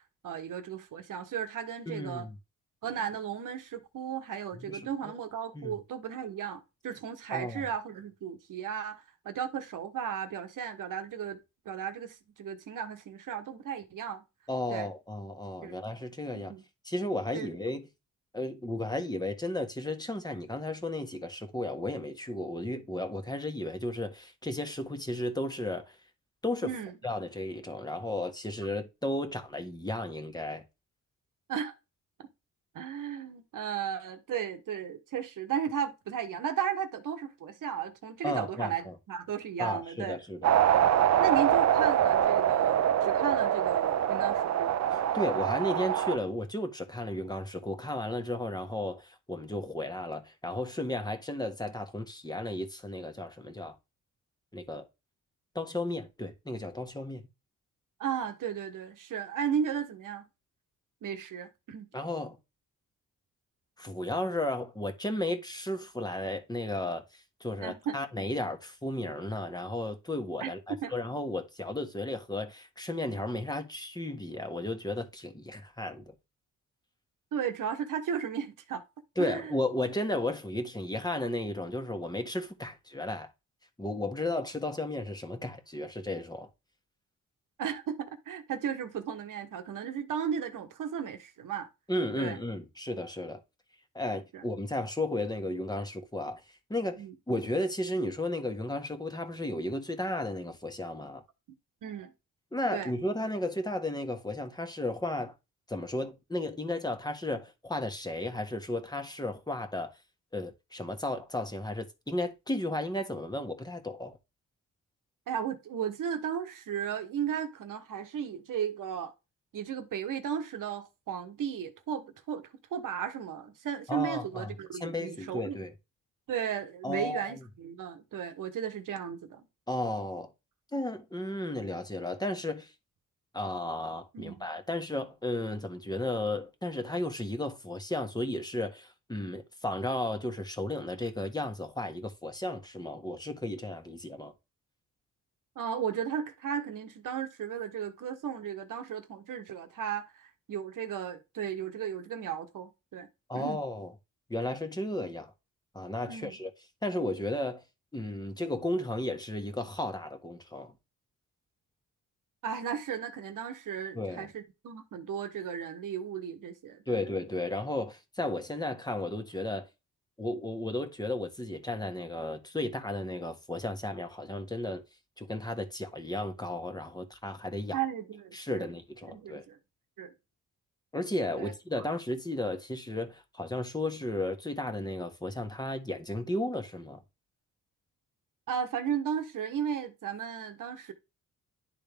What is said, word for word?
呃一个这个佛像，所以说它跟这个嗯，河南的龙门石窟还有这个敦煌的莫高窟嗯，都不太一样，就是从材质哦，啊，或者是主题啊，呃，雕刻手法啊，表现表达的这个表达这个这个情感和形式啊都不太一样。对，哦，哦，哦，原是，来是这样。嗯其实我还以嗯为，呃，我还以为真的，其实剩下你刚才说那几个石窟呀，我也没去过。我就我我开始以为就是这些石窟其实都是都是佛嗯。教的这一种，然后其实都长得一样，应该。呃，对对，确实，但是它不太一样。那当然，它都都是佛像啊，从这个角嗯度上来讲嗯嗯，啊，都是一啊，样的。是的，对，是的。那您就看了这个，只看了这个云冈石窟。对，我还那天去了，我就只看了云冈石窟，看完了之后，然后我们就回来了，然后顺便还真的在大同体验了一次那个叫什么叫那个刀削面，对，那个叫刀削面。啊？对对对，是。哎，您觉得怎么样？美食？然后主要是我真没吃出来那个，就是它哪点儿出名儿呢？然后对我的来说，然后我嚼到嘴里和吃面条儿没啥区别，我就觉得挺遗憾的。对，主要是它就是面条。对，我，我真的我属于挺遗憾的那一种，就是我没吃出感觉来，我我不知道吃刀削面是什么感觉，是这种。它就是普通的面条，可能就是当地的这种特色美食嘛。嗯嗯对，嗯，是的，是的。哎，是，我们再说回那个云冈石窟啊，那个嗯我觉得其实你说那个云冈石窟，它不是有一个最大的那个佛像吗？嗯，那你对。说它那个最大的那个佛像，它是画怎么说？那个应该叫它是画的谁，还是说它是画的呃什么造造型？还是应该这句话应该怎么问？我不太懂。哎呀，我我记得当时应该可能还是以这个以这个北魏当时的皇帝拓拓拓拓跋什么鲜鲜卑族的这哦哦，个领域千杯子，首领，对对。对为原哦型的，对，我记得是这样子的。哦，但嗯，了解了，但是啊、明嗯，白，但是嗯，怎么觉得？但是它又是一个佛像，所以是嗯，仿照就是首领的这个样子画一个佛像，是吗？我是可以这样理解吗？啊、我觉得他他肯定是当时为了这个歌颂这个当时的统治者，他有这个对有这个有这个苗头，对，哦，原来是这样啊，那确嗯。实，但是我觉得嗯，这个工程也是一个浩大的工程。哎，那是，那肯定当时还对。是用了很多这个人力物力这些，对。对对对，然后在我现在看，我都觉得，我我我都觉得我自己站在那个最大的那个佛像下面，好像真的就跟他的脚一样高，然后他还得仰哎，对，视的那是一种，对。是是是是，而且我对，记得当时记得，其实好像说是最大的那个佛像，他眼睛丢了，是吗？啊，反正当时因为咱们当时。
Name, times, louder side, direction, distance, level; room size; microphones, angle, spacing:
voice 1, 0.2-2.3 2.8-14.2 14.7-14.9 15.6-15.7 16.3-16.6 17.3-17.5 26.6-26.9 31.5-31.7 32.2-32.3 32.7-40.2 40.7-40.9 41.2-44.7 58.0-60.3 61.0-61.9 67.6-68.0 70.4-70.5 70.8-70.9 77.3-78.8 79.2-79.6 87.6-91.7 92.2-92.4 94.3-94.4 97.0-97.1 101.8-102.1 102.7-102.9 115.3-119.1 119.5-125.6 126.3-129.4 134.1-134.5 145.5-153.1 153.3-153.6 156.1-156.4 162.4-167.0 177.7-178.7 179.1-179.6 180.0-180.1 181.4-181.8 188.5-190.9, right 8 dB, 75° right, 1.2 m, -35 dB
voice 2, 1.9-2.4 4.6-4.9 5.5-5.8 7.3-7.6 14.5-16.5 16.8-17.9 18.3-26.0 26.4-26.7 27.0-30.6 38.2-38.9 39.6-40.5 44.9-53.7 54.5-54.9 55.5-57.3 61.9-62.4 63.8-76.1 79.2-83.3 83.8-86.5 91.9-93.4 93.9-96.4 96.7-101.2 102.5-105.3 105.7-110.0 110.3-114.2 123.9-124.5 124.8-125.7 126.8-127.4 129.7-130.3 130.7-132.7 133.3-144.3 153.3-153.9 154.3-155.3 155.7-156.5 156.8-157.6 157.9-160.7 163.9-164.3 166.9-169.7 170.2-174.8 175.2-177.8 178.3-179.4 180.9-187.0, left 1 dB, 10° left, 1.5 m, -34 dB
sound 1, 40.4-46.2, right 10 dB, 55° right, 0.6 m, -24 dB
11.0 x 3.7 x 3.5 m
cardioid pair, 65°, 32 cm